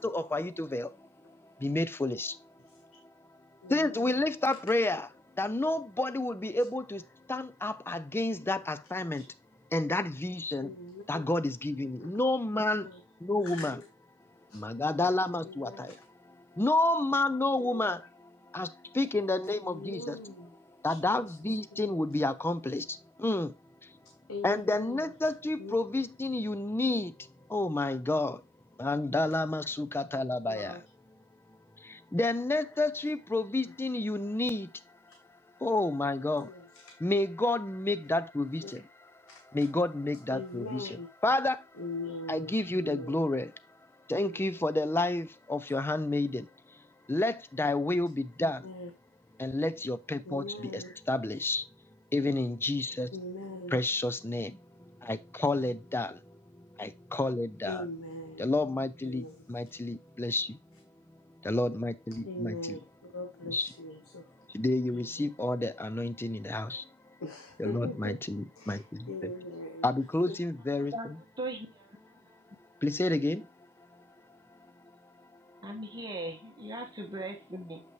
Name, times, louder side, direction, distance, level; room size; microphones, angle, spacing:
voice 1, 0.0-3.1 3.7-9.2 9.7-10.8 11.1-12.9 13.2-13.8 14.5-20.2 20.5-23.6 23.8-23.9 24.4-28.4 28.8-30.8 31.5-34.7 35.6-36.5 36.8-43.5 44.1-46.8 47.1-48.7 49.4-51.6 52.1-53.1 53.5-57.9 58.4-60.6 61.3-62.8 63.4-63.7 64.5-67.2 67.6-69.3 69.8-71.2 72.8-73.5 73.9-74.0 74.5-74.6 75.2-76.0 76.8-77.4, left 2 dB, 10° left, 0.3 m, -31 dB
voice 2, 3.6-4.3 10.6-11.2 12.0-12.2 12.5-13.0 13.4-13.9 14.5-14.6 15.0-15.1 15.4-15.9 17.6-17.9 19.6-20.6 20.9-21.4 21.7-22.1 24.3-25.1 25.6-25.7 30.5-30.8 33.6-33.7 36.3-36.9 38.6-38.7 39.3-39.7 40.3-41.1 41.7-43.3 44.3-44.4 48.4-48.9 50.2-50.9 53.1-53.8 57.6-58.5 59.0-59.5 62.2-64.5 64.9-65.3 67.2-69.9 70.3-70.4, left 2 dB, 75° left, 0.9 m, -42 dB
voice 3, 71.4-72.6 75.6-77.8, right 1 dB, 20° right, 1.3 m, -39 dB
6.7 x 5.5 x 3.0 m
head